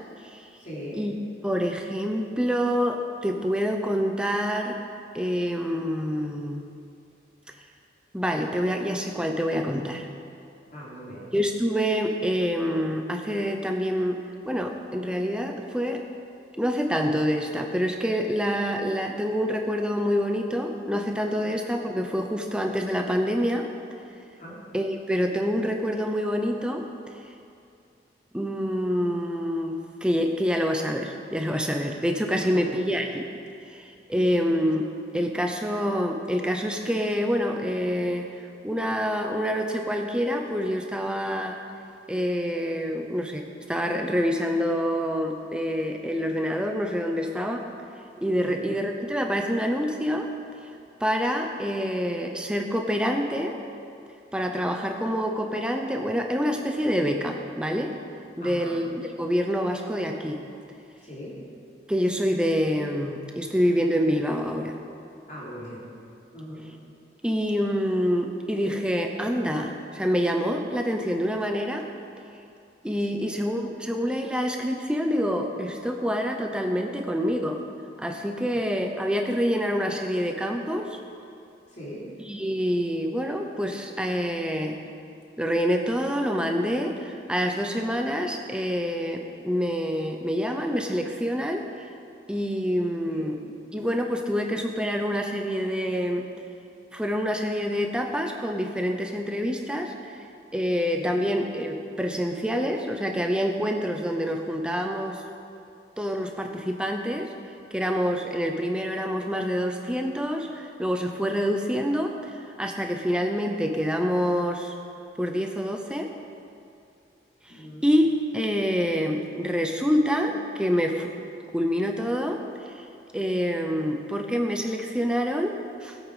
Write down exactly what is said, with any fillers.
Sí. Y, por ejemplo, te puedo contar... Eh, vale, te voy a, ya sé cuál te voy a contar. Ah, muy bien. Yo estuve eh, hace también... Bueno, en realidad fue... No hace tanto de esta, pero es que la, la, tengo un recuerdo muy bonito. No hace tanto de esta porque fue justo antes de la pandemia, ah. eh, pero tengo un recuerdo muy bonito mmm, que, que ya lo vas a ver, ya lo vas a ver. De hecho, casi me pilla ahí. Eh, el, caso, el caso es que, bueno, eh, una, una noche cualquiera, pues yo estaba... Eh, no sé, estaba revisando eh, el ordenador, no sé dónde estaba, y de, re y de repente me aparece un anuncio para eh, ser cooperante, para trabajar como cooperante. Bueno, era una especie de beca, ¿vale? Del, del gobierno vasco de aquí. Sí. Que yo soy de... estoy viviendo en Bilbao ahora. Ah, muy bien. Y, y dije, anda, o sea, me llamó la atención de una manera. Y, y según, según leí la descripción, digo, esto cuadra totalmente conmigo. Así que había que rellenar una serie de campos. Sí. Y bueno, pues eh, lo rellené todo, lo mandé. A las dos semanas eh, me, me llaman, me seleccionan y, y bueno, pues tuve que superar una serie de... Fueron una serie de etapas con diferentes entrevistas. Eh, también eh, presenciales, o sea que había encuentros donde nos juntábamos todos los participantes, que éramos, en el primero éramos más de doscientos, luego se fue reduciendo hasta que finalmente quedamos por diez o doce y eh, resulta que me culminó todo eh, porque me seleccionaron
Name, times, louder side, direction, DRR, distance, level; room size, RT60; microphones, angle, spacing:
voice 1, 0.6-1.0 10.7-11.3 21.3-21.5 24.4-24.6 32.3-32.9 34.3-34.5 48.4-48.6 58.4-58.8 61.0-61.3 65.3-65.9 66.3-66.6 73.1-73.3 81.7-82.0 93.1-93.3 101.0-101.1 117.5-117.9, equal, 45° left, -8 dB, 3.6 m, -40 dB
voice 2, 1.4-4.8 5.1-6.6 8.1-10.1 11.3-16.1 16.6-23.7 24.7-26.9 28.3-33.3 33.7-34.8 35.1-38.3 38.6-41.6 42.1-47.6 48.2-50.3 51.0-53.6 54.3-57.9 58.4-60.4 61.9-64.7 67.2-71.9 72.8-77.6 78.0-81.0 82.2-84.8 85.4-91.6 92.3-93.4 93.7-96.3 96.9-100.2 100.5-105.2 106.0-107.3 107.7-114.7 115.2-116.1 117.5-117.6 117.8-118.1 118.3-121.1 121.5-122.8 123.1-126.0, equal, 5° right, 3 dB, 0.8 m, -26 dB
19.5 x 8.4 x 5.0 m, 2.5 s
head